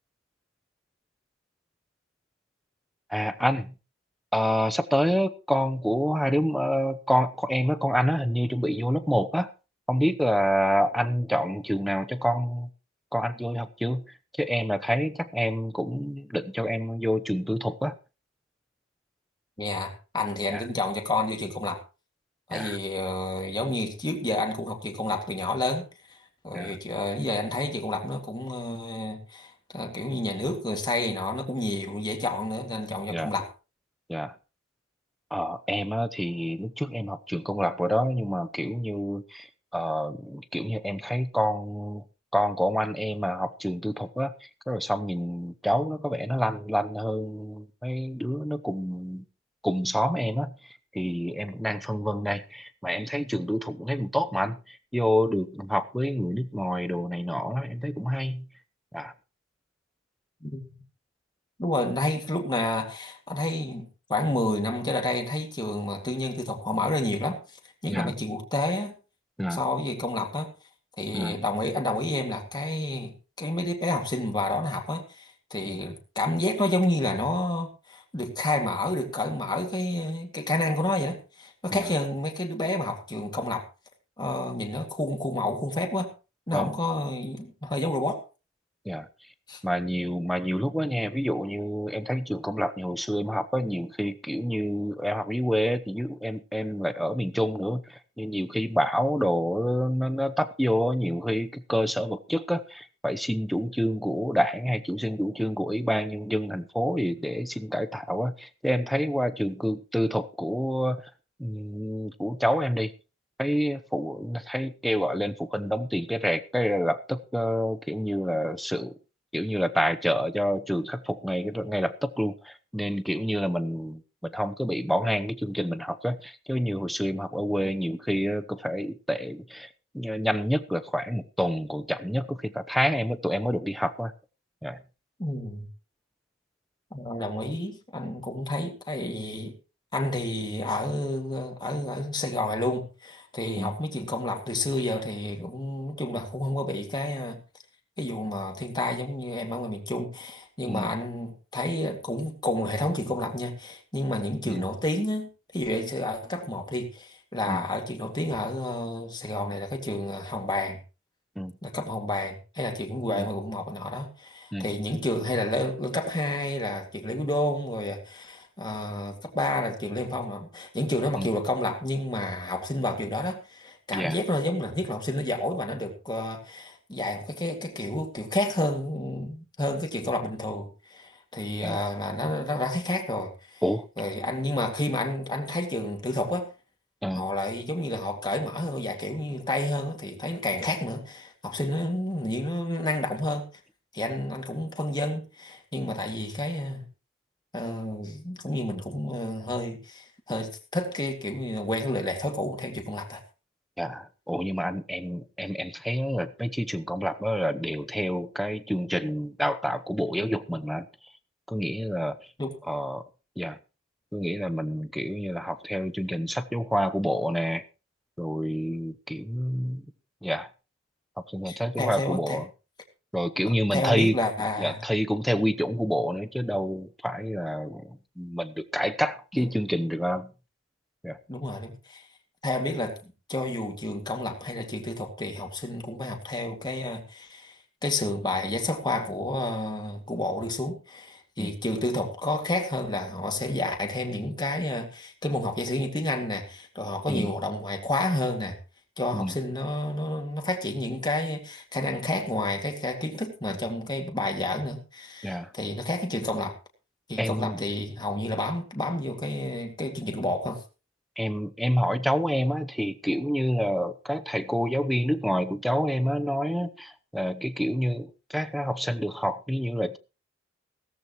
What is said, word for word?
À, anh, ờ, sắp tới á, con của hai đứa ờ, con con em với con anh á hình như chuẩn bị vô lớp một á, không biết là anh chọn trường nào cho con con anh vô học chưa? Chứ em là thấy chắc em cũng định cho em vô trường tư thục á. Dạ, anh thì anh Dạ, tính chọn cho con vô trường công lập. Tại dạ, vì ờ, giống như trước giờ anh cũng học trường công lập từ nhỏ lớn. Rồi dạ, ờ, giờ anh thấy trường công lập nó cũng ờ, ờ, kiểu như nhà nước rồi xây này nọ nó cũng nhiều dễ chọn nữa nên anh chọn cho công dạ, lập. dạ. Ờ, em á, thì lúc trước em học trường công lập rồi đó, nhưng mà kiểu như ờ, kiểu như em thấy con con của ông anh em mà học trường tư thục á, cái rồi xong nhìn cháu nó có vẻ nó lanh lanh hơn mấy đứa nó cùng cùng xóm em á, thì em cũng đang phân vân đây. Mà em thấy trường tư thục cũng thấy cũng tốt mà anh, vô được học với người nước ngoài đồ này nọ em thấy cũng hay. À, Đúng rồi, anh thấy lúc nào anh thấy khoảng mười năm trở lại đây anh thấy trường mà tư nhân tư thục họ mở ra nhiều lắm. Nhất là mấy dạ, trường quốc tế á, dạ, so với trường công lập á thì dạ, đồng ý anh đồng ý với em là cái cái mấy đứa bé học sinh vào đó nó học á thì cảm giác nó giống như là nó được khai mở được cởi mở cái cái khả năng của nó vậy đó. Nó khác dạ, hơn mấy cái đứa bé mà học trường công lập. Ờ, nhìn nó khuôn khuôn mẫu khuôn phép quá, nó không vâng, có, hơi giống robot. dạ. mà nhiều mà nhiều lúc đó nha, ví dụ như em thấy trường công lập như hồi xưa em học á, nhiều khi kiểu như em học dưới quê á, thì dưới em em lại ở miền Trung nữa, nhưng nhiều khi bão đồ nó nó tấp vô á, nhiều khi cái cơ sở vật chất á phải xin chủ trương của đảng hay chủ xin chủ trương của ủy ban nhân dân thành phố thì để xin cải tạo á. Thế em thấy qua trường cư tư thục của ừm, của cháu em đi, thấy phụ thấy kêu gọi lên phụ huynh đóng tiền cái rẹt cái là lập tức ờ, kiểu như là sự kiểu như là tài trợ cho trường khắc phục ngay cái ngay lập tức luôn, nên kiểu như là mình mình không có bị bỏ ngang cái chương trình mình học á. Chứ như hồi xưa em học ở quê nhiều khi á, có phải tệ nhanh nhất là khoảng một tuần, còn chậm nhất có khi cả tháng em mới tụi em mới được đi học á. Dạ, Ừ. Anh đồng ý, anh cũng thấy tại vì anh thì ở ở ở Sài Gòn này luôn, thì ừ, học mấy trường công lập từ xưa giờ thì cũng nói chung là cũng không có bị cái ờ, cái vụ mà thiên tai giống như em ở ngoài miền Trung. ừ, Nhưng mà anh thấy cũng cùng hệ thống trường công lập nha, nhưng mà những ừ, trường nổi tiếng á, ví dụ như sẽ ở cấp một đi, ừ, là ở trường nổi tiếng ở ờ, Sài Gòn này là cái trường ờ, Hồng Bàng, ừ, là cấp Hồng Bàng hay là trường ừ, Huệ mà quận một nọ đó. ừ, Thì những trường hay là lên, lên cấp hai là trường Lê Quý Đôn rồi ờ, cấp ba là trường Lê Hồng Phong nọ. Những trường đó mặc ừ, dù là công lập nhưng mà học sinh vào trường đó đó cảm dạ, giác nó giống là nhất là học sinh nó giỏi và nó được ờ, dạy một cái cái cái kiểu kiểu khác hơn hơn cái trường công lập bình thường, thì dạ. ờ, là nó nó đã thấy khác rồi. Ủa, Rồi anh, nhưng mà khi mà anh anh thấy trường tư thục á, ờ, họ lại giống như là họ cởi mở hơn và kiểu như Tây hơn á, thì thấy nó càng khác nữa. Học sinh nó như nó năng động hơn, thì anh anh cũng phân vân. Nhưng mà tại vì cái ờ, cũng như mình cũng ờ, hơi hơi thích cái kiểu như là quen cái lệ lệ thói cũ theo trường công lập à. dạ. Ủa nhưng mà anh em em em thấy á là mấy cái trường công lập đó là đều theo cái chương trình đào tạo của Bộ Giáo dục mình mà anh. Có nghĩa là Đúng. ờ dạ có nghĩa là mình kiểu như là học theo chương trình sách giáo khoa của bộ nè, rồi kiểu dạ học chương trình sách giáo theo khoa của theo theo bộ, rồi kiểu như mình theo anh biết thi, là dạ thi cũng theo quy chuẩn của bộ nữa chứ đâu phải là mình được cải cách cái chương trình được không. Dạ, đúng rồi. Theo anh biết là cho dù trường công lập hay là trường tư thục thì học sinh cũng phải học theo cái ờ, cái sự bài giáo sách khoa của ờ, của bộ đưa xuống. ừ, Thì trường tư thục có khác hơn là họ sẽ dạy thêm những cái ờ, cái môn học giả sử như tiếng Anh nè, rồi họ có ừ, nhiều hoạt động ngoại khóa hơn nè, cho ừ, học sinh nó nó nó phát triển những cái khả năng khác ngoài cái, cái kiến thức mà trong cái bài vở nữa. dạ. Thì nó khác cái trường công lập. Trường công lập em thì hầu như là bám bám vô cái cái chương trình của bộ không. em em hỏi cháu em á thì kiểu như là các thầy cô giáo viên nước ngoài của cháu em á nói á, là cái kiểu như các cái học sinh được học như như là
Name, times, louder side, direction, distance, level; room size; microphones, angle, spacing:
voice 1, 3.1-3.7 4.3-9.5 9.9-12.7 13.1-14.0 14.4-17.9 20.5-20.6 22.5-22.8 26.5-26.8 33.1-33.3 34.1-34.3 35.3-39.5 39.7-42.0 42.3-49.2 49.6-58.5 58.9-59.1 67.9-68.1 69.4-69.6 71.1-71.4 75.7-75.8 81.7-81.9 86.5-86.7 88.8-89.1 89.6-111.0 111.4-112.9 113.4-118.9 119.3-129.7 129.9-134.1 134.6-134.8 143.5-143.7 150.7-150.9 154.5-154.6 157.5-157.7 161.4-161.5 163.1-163.3 164.5-164.7 171.2-171.3 173.9-174.2 181.6-181.8 183.6-183.9 187.0-187.3 203.8-210.9 211.5-212.2 212.7-213.0 213.4-213.6 214.1-217.6 218.2-219.8 220.2-220.5 221.3-222.5 223.1-224.2 224.6-230.3 231.0-231.2 241.4-241.5 247.1-247.3 249.1-249.4 255.2-255.5 257.2-257.6 261.2-270.0, equal, ahead, 0.8 m, -28 dB
voice 2, 19.6-21.8 22.5-26.2 26.4-33.5 60.4-60.8 61.6-67.4 67.8-68.9 69.5-70.5 71.0-83.7 84.2-86.1 86.5-88.2 89.5-89.6 135.2-135.7 136.9-139.6 139.9-147.4 148.0-160.8 161.6-183.6 184.0-186.5 187.1-193.5 193.9-196.8 197.5-203.2 212.4-212.5 221.4-222.4 223.4-224.8 229.3-229.5 231.3-232.1 232.4-248.6 249.0-256.6 257.1-260.6, left 1 dB, 20° left, 2.3 m, -30 dB
17.0 x 14.0 x 3.1 m
head